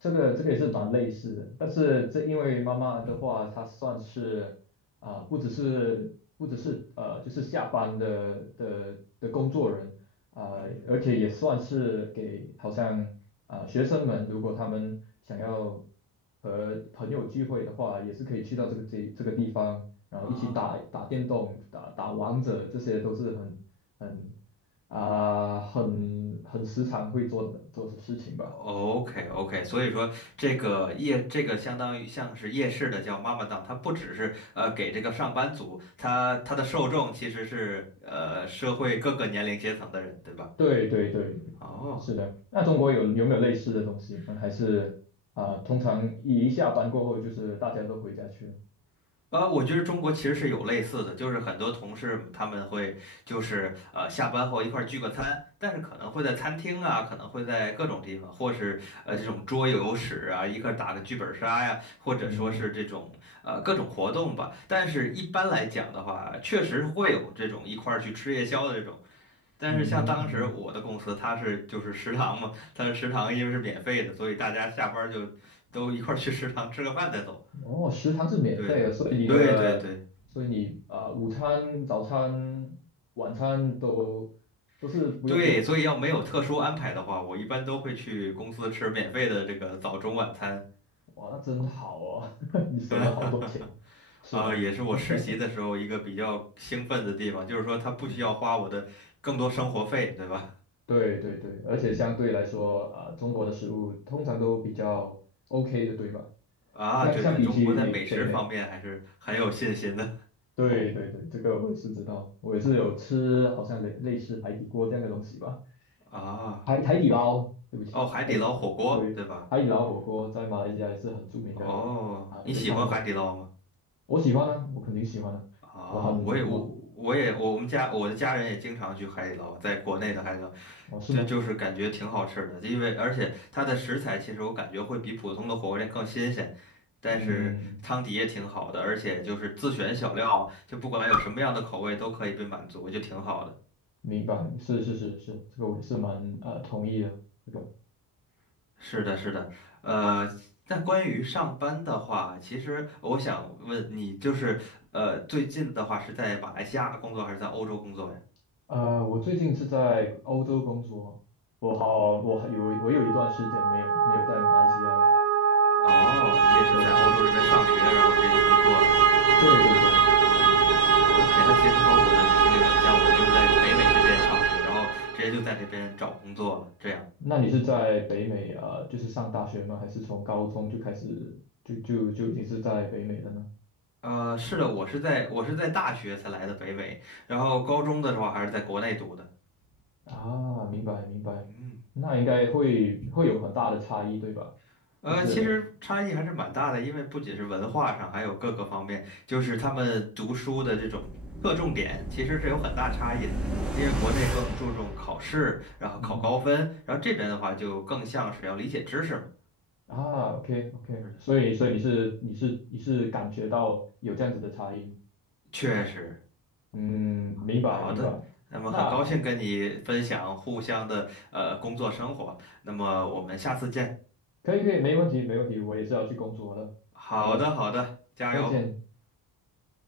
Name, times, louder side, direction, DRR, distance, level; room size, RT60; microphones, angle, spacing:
voice 1, 0.0-4.5 5.0-6.1 6.4-9.0 9.2-9.9 10.4-13.1 13.5-14.9 15.2-15.8 16.4-19.8 20.1-23.6 24.0-24.3 24.9-28.5 40.6-41.5 42.0-44.9 45.4-48.6 62.2-62.6 69.7-70.4 77.5-79.8 80.3-82.8 83.2-84.3 84.8-85.5 91.2-93.6 94.2-94.5 94.9-95.2 98.1-98.3 100.9-105.1 105.5-106.2 107.0-108.4 110.6-115.6 116.7-117.4 117.7-117.9 118.3-118.4 118.9-119.1 119.5-121.9 122.3-122.8 124.1-125.4 125.9-126.6 130.9-131.3 137.1-137.8 144.0-147.1 147.5-147.7 158.7-161.2 161.6-165.1 166.7-167.0 169.4-170.0 170.3-170.8 177.2-181.4 181.6-183.5 190.1-191.4 192.0-194.5 195.2-195.4 206.0-206.3 209.9-214.9 216.7-218.1 218.7-218.9 224.4-226.7 227.2-227.4 228.3-228.7, left 4 dB, 70° left, 2 dB, 1.1 m, -28 dB
voice 2, 20.2-20.5 28.5-40.5 41.7-42.0 49.3-68.9 69.6-77.4 78.6-78.7 79.3-79.9 85.3-90.6 92.9-93.5 94.3-100.5 101.9-102.0 106.7-110.1 116.1-116.6 117.9-119.4 121.6-123.5 125.7-136.7 137.0-143.5 148.8-158.2 165.8-169.0 171.0-177.0 184.0-189.2 191.5-191.8 195.0-201.0 201.4-203.3 203.7-209.2 211.0-211.2 215.5-216.2 217.7-218.1 218.5-223.9 226.9-227.9 228.2-228.5, left 1 dB, 30° left, -1 dB, 2.2 m, -30 dB
sound 1, 162.5-175.3, right 6 dB, 40° right, 0.6 m, -21 dB
sound 2, 200.8-205.7 206.1-206.2, right 1 dB, 5° right, 0.6 m, -32 dB
6.9 x 3.4 x 4.2 m, 0.36 s
wide cardioid pair, 170°, 39 cm